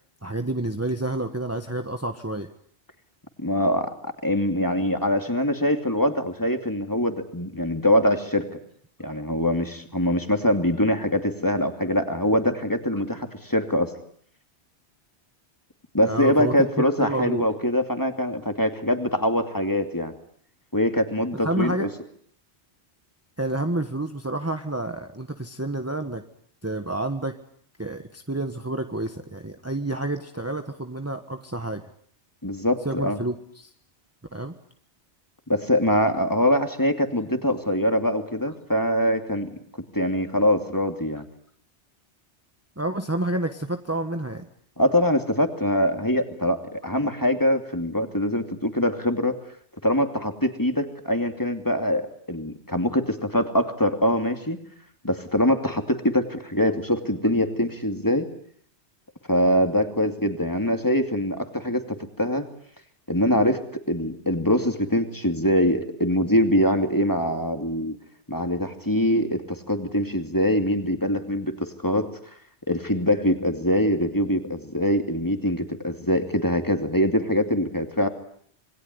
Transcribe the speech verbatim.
الحاجات دي بالنسبة لي سهلة وكده، أنا عايز حاجات أصعب شوية. ما إم- يعني علشان انا شايف الوضع وشايف ان هو ده، يعني ده وضع الشركه. يعني هو مش هم مش مثلا بيدوني الحاجات السهله او حاجه، لا هو ده الحاجات المتاحه في الشركه اصلا. بس هي اه بقى فهو كده كانت كده فلوسها كده حلوه موجود. وكده، فانا كان فكانت حاجات بتعوض حاجات يعني. وهي كانت بس مده أهم طويله بس. حاجة يعني أهم الفلوس بصراحة، إحنا وأنت في السن ده إنك تبقى عندك اكسبيرينس وخبرة كويسة، يعني أي حاجة تشتغلها تاخد منها أقصى حاجة، بالظبط سيبك من اه. الفلوس. فاهم؟ بس ما هو بقى عشان هي كانت مدتها قصيره بقى وكده، فكان كنت يعني خلاص راضي يعني. اه بس أهم حاجة إنك استفدت طبعا منها يعني. اه طبعا استفدت. ما هي طل- اهم حاجه في الوقت ده زي ما انت بتقول كده الخبره. أنت طالما انت حطيت ايدك ايا كانت بقى ال... كان ممكن تستفاد اكتر اه ماشي. بس طالما انت حطيت ايدك في الحاجات وشفت الدنيا بتمشي ازاي، فده كويس جدا. يعني انا شايف ان اكتر حاجه استفدتها ان انا عرفت ال... البروسيس بتمشي ازاي، المدير بيعمل ايه مع ال... مع اللي تحتيه، التاسكات بتمشي ازاي، مين بيبلغ مين بالتاسكات، الفيدباك بيبقى ازاي، الريفيو بيبقى ازاي، الميتنج بتبقى ازاي كده هكذا. هي دي الحاجات اللي كانت فعلا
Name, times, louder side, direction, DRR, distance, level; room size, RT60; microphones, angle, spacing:
voice 1, 0.2-2.5 12.9-13.0 16.0-17.4 21.4-21.9 23.4-26.2 26.6-27.3 27.8-31.8 32.8-33.7 34.3-34.6 42.8-44.5, right 2 dB, 15° right, 6 dB, 1.4 m, -29 dB
voice 2, 3.4-3.9 4.2-8.6 9.0-13.9 15.9-20.1 20.7-21.9 32.4-33.2 35.5-39.5 39.9-41.3 44.8-49.3 49.8-54.6 55.0-58.3 59.3-62.5 63.1-63.6 63.9-68.0 68.3-72.1 72.7-78.1, equal, 15° left, 6 dB, 2.8 m, -23 dB
27.5 x 22.5 x 9.6 m, 0.63 s
omnidirectional pair, 1.2 m